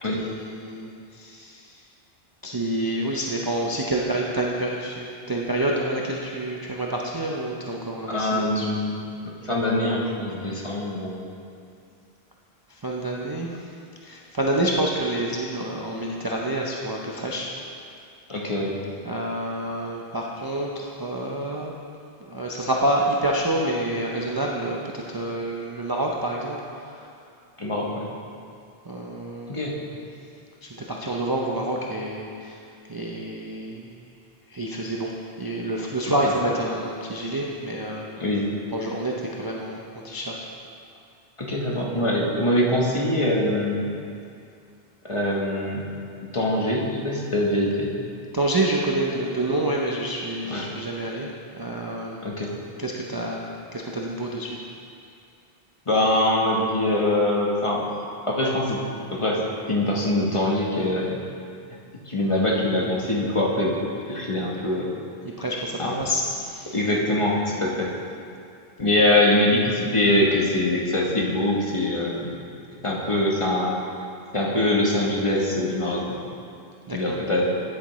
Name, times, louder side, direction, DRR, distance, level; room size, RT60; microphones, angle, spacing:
voice 1, 0.1-1.8 2.4-8.6 12.7-13.7 14.0-17.5 19.0-21.8 22.2-27.1 28.9-29.6 30.6-32.6 32.9-34.0 34.5-38.1 38.7-40.4 48.3-52.2 52.8-54.6 65.2-66.8 76.9-77.2, right 1 dB, 30° right, -3 dB, 0.5 m, -28 dB
voice 2, 8.1-8.8 9.4-11.2 18.3-18.8 27.6-28.1 29.5-29.7 38.2-38.5 41.4-44.0 45.0-45.8 46.3-47.9 50.4-50.7 52.2-52.5 55.9-57.8 58.3-58.8 59.1-61.2 62.0-63.7 64.1-64.9 65.8-66.0 66.7-67.9 68.8-72.4 72.8-73.8 74.3-76.2 76.9-77.4, left 1 dB, 30° left, -3 dB, 1.1 m, -23 dB
9.8 x 8.4 x 3.1 m, 2.4 s
omnidirectional pair, 1.0 m